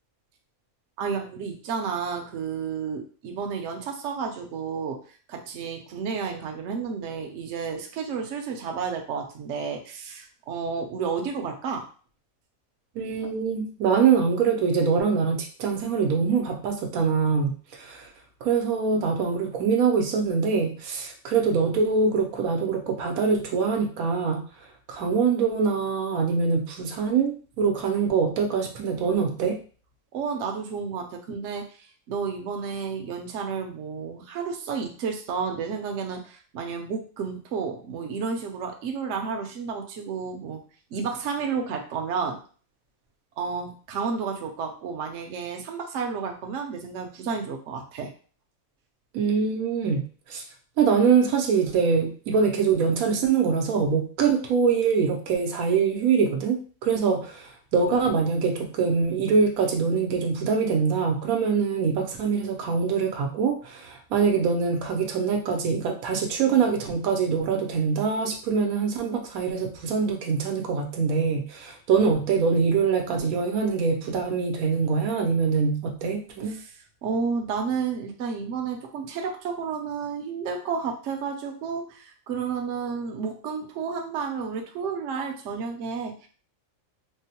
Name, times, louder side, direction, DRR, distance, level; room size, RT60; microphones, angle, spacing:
voice 1, 1.0-5.0 5.3-11.9 30.1-40.6 40.9-42.4 43.4-48.1 76.5-76.7 77.0-86.3, right 5 dB, 65° right, 3 dB, 0.9 m, -31 dB
voice 2, 13.0-18.1 18.4-24.4 24.9-29.6 49.1-50.4 50.8-76.6, right 5 dB, 85° right, 3 dB, 1.1 m, -24 dB
3.7 x 2.0 x 2.8 m, 0.40 s
omnidirectional pair, 1.5 m